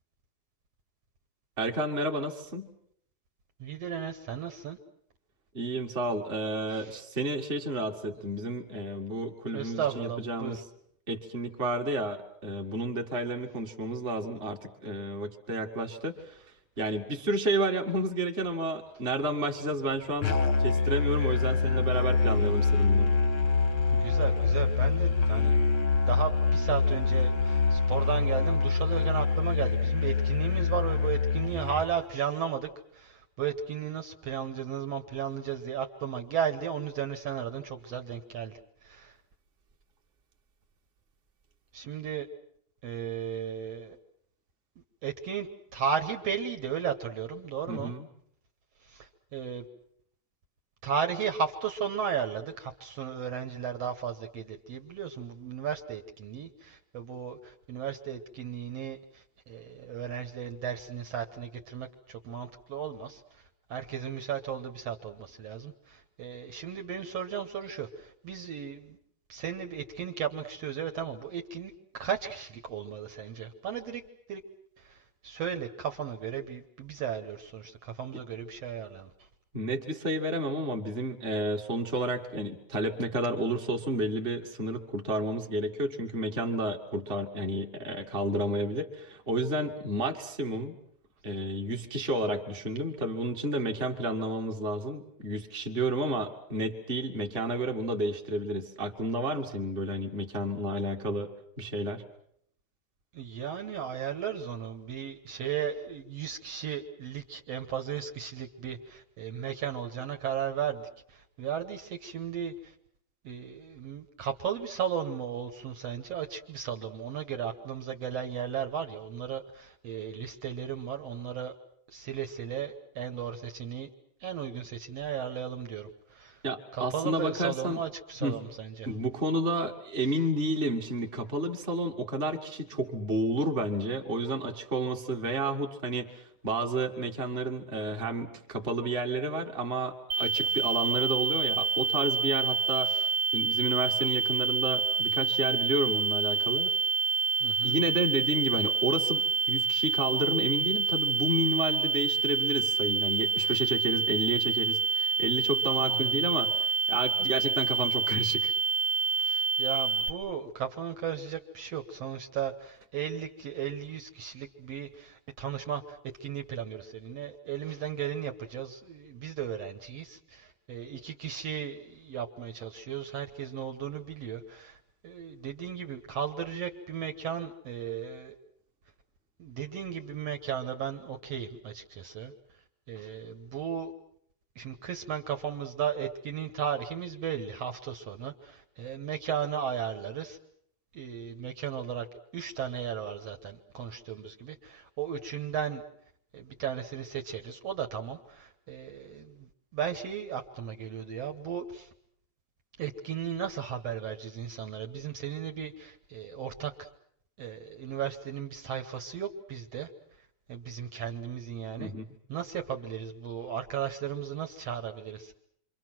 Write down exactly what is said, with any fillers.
Erkan merhaba, nasılsın? İyidir Enes, sen nasılsın? İyiyim, sağ ol. Ee, seni şey için rahatsız ettim. Bizim e, bu kulübümüz için Estağfurullah, buyur. yapacağımız etkinlik vardı ya. E, bunun detaylarını konuşmamız lazım. Artık e, vakit de yaklaştı. Yani bir sürü şey var yapmamız gereken ama nereden başlayacağız ben şu an kestiremiyorum. O yüzden seninle beraber planlayalım istedim bunu. Güzel, güzel. Ben de hani daha bir saat önce spordan geldim. Duş alırken aklıma geldi. Bizim bir etkinliğimiz var ve bu etkinliği hala planlamadık. Bu etkinliği nasıl planlayacağız, ne zaman planlayacağız diye aklıma geldi. Onun üzerine sen aradın, çok güzel denk geldi. Şimdi eee etkinliğin tarihi belliydi, öyle hatırlıyorum. Doğru Hı mu? hı. Eee, Tarihi hafta sonuna ayarladık. Hafta sonu öğrenciler daha fazla gelir diye. Biliyorsun bu üniversite etkinliği ve bu üniversite etkinliğini e, öğrencilerin dersinin saatine getirmek çok mantıklı olmaz. Herkesin müsait olduğu bir saat olması lazım. E, şimdi benim soracağım soru şu. Biz e, seninle bir etkinlik yapmak istiyoruz, evet, ama bu etkinlik kaç kişilik olmalı sence? Bana direkt direkt söyle, kafana göre bir, bir biz ayarlıyoruz sonuçta. Kafamıza göre bir şey ayarlayalım. Net bir sayı veremem ama bizim e, sonuç olarak yani talep ne kadar olursa olsun belli bir sınırı kurtarmamız gerekiyor. Çünkü mekan da kurtar yani e, kaldıramayabilir. O yüzden maksimum e, yüz kişi olarak düşündüm. Tabii bunun için de mekan planlamamız lazım. yüz kişi diyorum ama net değil. Mekana göre bunu da değiştirebiliriz. Aklında var mı senin böyle hani mekanla alakalı bir şeyler? Yani ayarlarız onu. Bir şeye yüz kişilik, en fazla yüz kişilik bir e, mekan olacağına karar verdik. Verdiysek şimdi e, kapalı bir salon mu olsun sence? Açık bir salon mu? Ona göre aklımıza gelen yerler var ya, onlara e, listelerim var. Onlara sile sile en doğru seçeneği, en uygun seçeneği ayarlayalım diyorum. Ya Kapalı aslına bir salon mu, bakarsan açık bir hı, salon mu sence? bu konuda emin değilim. Şimdi kapalı bir salon o kadar kişi çok boğulur bence. O yüzden açık olması veyahut hani bazı mekanların e, hem kapalı bir yerleri var ama açık bir alanları da oluyor ya. O tarz bir yer, hatta bizim üniversitenin yakınlarında birkaç yer biliyorum onunla alakalı. Hı hı. Yine de dediğim gibi hani orası yüz kişiyi kaldırır mı emin değilim. Tabii bu minvalde değiştirebiliriz sayıyı. Yani yetmiş beşe çekeriz, elliye çekeriz. elli çok da makul değil ama ya gerçekten kafam çok karışık. Ya bu kafanı karışacak bir şey yok. Sonuçta elli ki- elli yüz kişilik bir, bir tanışma etkinliği planlıyoruz seninle. Elimizden geleni yapacağız. Biz de öğrenciyiz. E, iki kişi yapmaya çalışıyoruz. Herkesin olduğunu biliyor. E, dediğin gibi kaldıracak bir mekan, e, dediğin gibi bir mekana ben okeyim açıkçası. E, bu şimdi kısmen kafamızda etkinliğin tarihimiz belli. Hafta sonu. E, mekanı ayarlarız. E, mekan olarak üç tane yer var zaten konuştuğumuz gibi. O üçünden e, bir tanesini seçeriz. O da tamam. E, Ben şeyi aklıma geliyordu ya. Bu etkinliği nasıl haber vereceğiz insanlara? Bizim seninle bir e, ortak e, üniversitenin bir sayfası yok bizde. E, bizim kendimizin Hı yani. hı. Nasıl yapabiliriz bu? Arkadaşlarımızı nasıl çağırabiliriz?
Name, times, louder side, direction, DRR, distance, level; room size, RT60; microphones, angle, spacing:
voice 1, 1.6-2.7 5.5-10.6 11.1-16.4 16.8-23.1 47.7-48.1 79.5-90.8 91.2-101.3 101.6-102.0 126.4-127.8 128.2-128.4 128.8-142.9 143.3-146.7 147.6-158.5 211.8-212.0, right 1 dB, 25° right, 2 dB, 1.5 m, -31 dB
voice 2, 3.6-4.8 6.7-6.9 9.5-10.6 23.9-25.6 26.0-39.2 41.7-42.3 42.8-44.0 45.0-47.9 48.8-49.7 50.8-63.4 63.7-69.0 69.3-74.0 74.3-74.4 74.8-79.1 103.1-112.7 113.2-121.5 121.9-123.9 124.2-126.4 126.7-128.9 142.9-143.0 147.4-147.8 155.8-156.2 159.2-174.8 175.0-178.4 179.4-182.3 182.9-183.9 184.6-190.4 190.9-192.1 192.3-195.8 196.3-201.9 202.8-206.9 207.4-209.9 210.5-211.9 212.3-215.3, right 8 dB, 60° right, 5 dB, 2.0 m, -35 dB
Musical instrument, 20.2-31.9, left 4 dB, 50° left, 0.9 m, -25 dB
sound 1, 22.0-27.8, left 6 dB, 75° left, 0.5 m, -33 dB
sound 2, 140.1-160.1, right 5 dB, 45° right, 1.5 m, -27 dB
27.5 x 25.0 x 6.1 m, 0.67 s
omnidirectional pair, 3.6 m